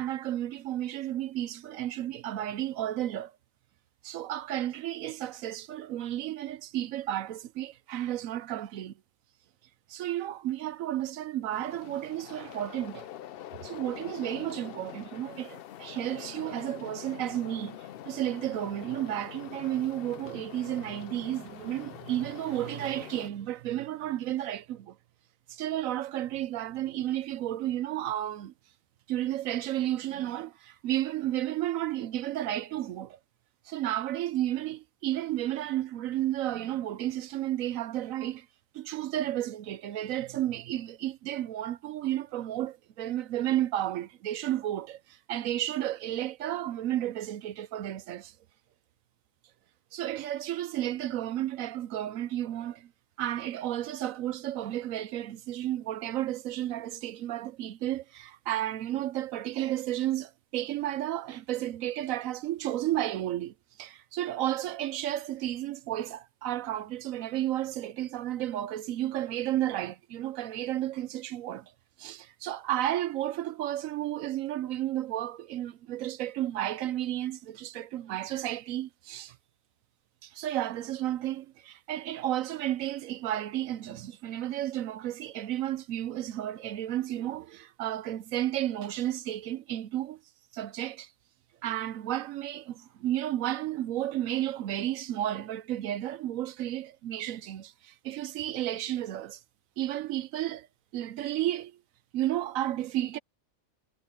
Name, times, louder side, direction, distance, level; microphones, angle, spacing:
voice 1, 0.0-3.3 4.0-8.9 9.9-13.1 13.6-17.8 18.0-25.0 25.5-28.5 29.1-33.2 33.7-38.5 38.7-48.3 49.9-52.9 53.2-63.5 63.8-71.7 72.0-79.4 80.2-90.2 90.5-91.1 91.6-99.4 99.8-100.7 100.9-101.8 102.1-103.2, right 13 dB, 80° right, 1.0 m, -32 dB
sound 1, 11.5-23.3, left 11 dB, 65° left, 0.6 m, -45 dB
omnidirectional pair, 1.4 m